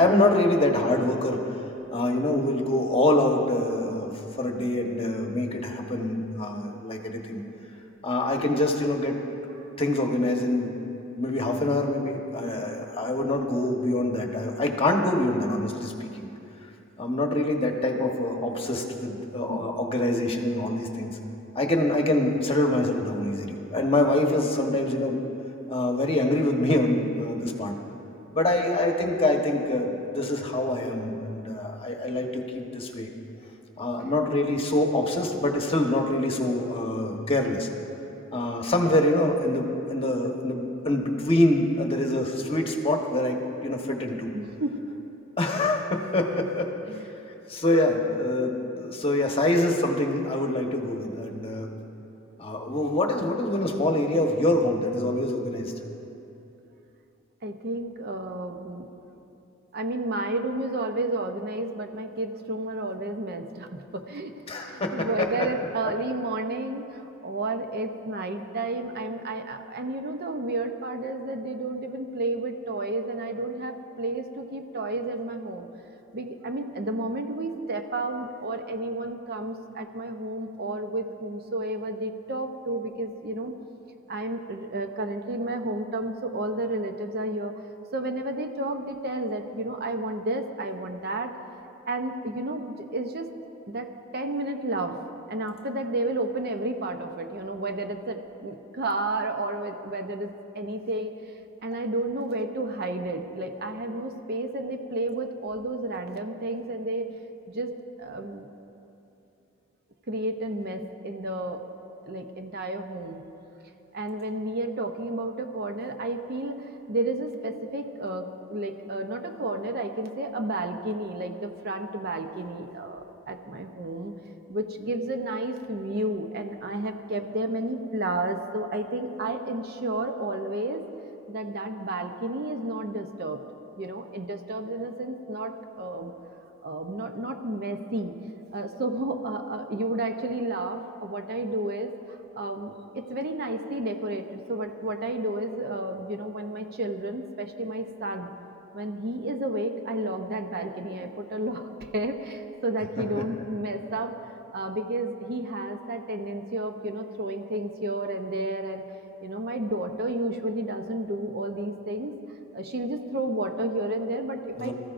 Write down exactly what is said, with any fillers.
I'm not really that hard worker, uh, you know, who will go all out uh, for a day and uh, make it happen uh, like anything. Uh, I can just, you know, get things organized in maybe half an hour, maybe. I, I would not go beyond that. I, I can't go beyond that, honestly speaking. I'm not really that type of uh, obsessed with uh, organization and all these things. I can I can settle myself down easily, and my wife is sometimes, you know, uh, very angry with me on uh, this part. But I I think I think uh, this is how I am, and uh, I, I like to keep this way. Uh, not really so obsessed, but still not really so uh, careless. Uh, somewhere, you know, in the in the in, the, in between, uh, there is a sweet spot where I, you know, fit into. So yeah, uh, so yeah, size is something I would like to go with. And uh, uh, wh- what is what is one small area of your home that is always organized? I think, um, I mean, my room is always organized, but my kids' room are always messed up. Whether it's early morning or it's night time, I'm, I, I- and you know, the weird part is that they don't even play with toys, and I don't have place to keep toys at my home. Bec- I mean, the moment we step out or anyone comes at my home or with whomsoever they talk to, because you know, I'm uh, currently in my hometown, so all the relatives are here. So whenever they talk, they tell that, you know, I want this, I want that, and you know, j- it's just that ten minute love. And after that, they will open every part of it, you know, whether it's a car or with- whether it's anything. And I don't know where to hide it. Like, I have no space, and they play with all those random things, and they just um, create a mess in the like entire home. And when we are talking about a corner, I feel there is a specific uh, like uh, not a corner, I can say a balcony, like the front balcony uh, at my home, which gives a nice view, and I have kept there many flowers, so I think I ensure always that that balcony is not disturbed. You know, it disturbs in a sense, not um, um, not not messy. Uh, so uh, uh, you would actually laugh. What I do is, um, it's very nicely decorated. So what what I do is, uh, you know, when my children, especially my son, when he is awake, I lock that balcony. I put a lock there so that he don't mess up. Uh, because he has that tendency of, you know, throwing things here and there. And you know, my daughter usually doesn't do all these things. Uh, she'll just throw water here and there, but if I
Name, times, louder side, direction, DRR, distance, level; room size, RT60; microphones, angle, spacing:
voice 1, 0.0-1.6 1.9-4.1 4.4-7.4 8.0-9.2 9.8-10.7 11.2-16.3 17.0-21.1 21.5-25.2 25.7-27.7 28.3-33.1 33.8-37.7 38.3-44.3 45.4-46.7 47.5-51.8 52.4-55.7 64.5-65.5 164.6-164.7, left 1 dB, 30° left, 2 dB, 1.2 m, -25 dB
voice 2, 44.3-44.8 46.9-47.1 57.4-58.9 59.7-64.3 64.6-75.7 76.1-83.5 84.1-87.6 87.9-91.3 91.9-93.3 93.7-95.0 95.3-101.1 101.6-107.1 107.5-108.5 110.1-111.6 112.0-113.2 113.9-124.1 124.5-130.8 131.3-133.4 133.8-136.1 136.6-138.1 138.5-148.3 148.7-158.8 159.2-162.1 162.5-164.7, right 2 dB, 50° right, 6 dB, 0.7 m, -31 dB
24.0 x 14.5 x 2.6 m, 2.8 s
head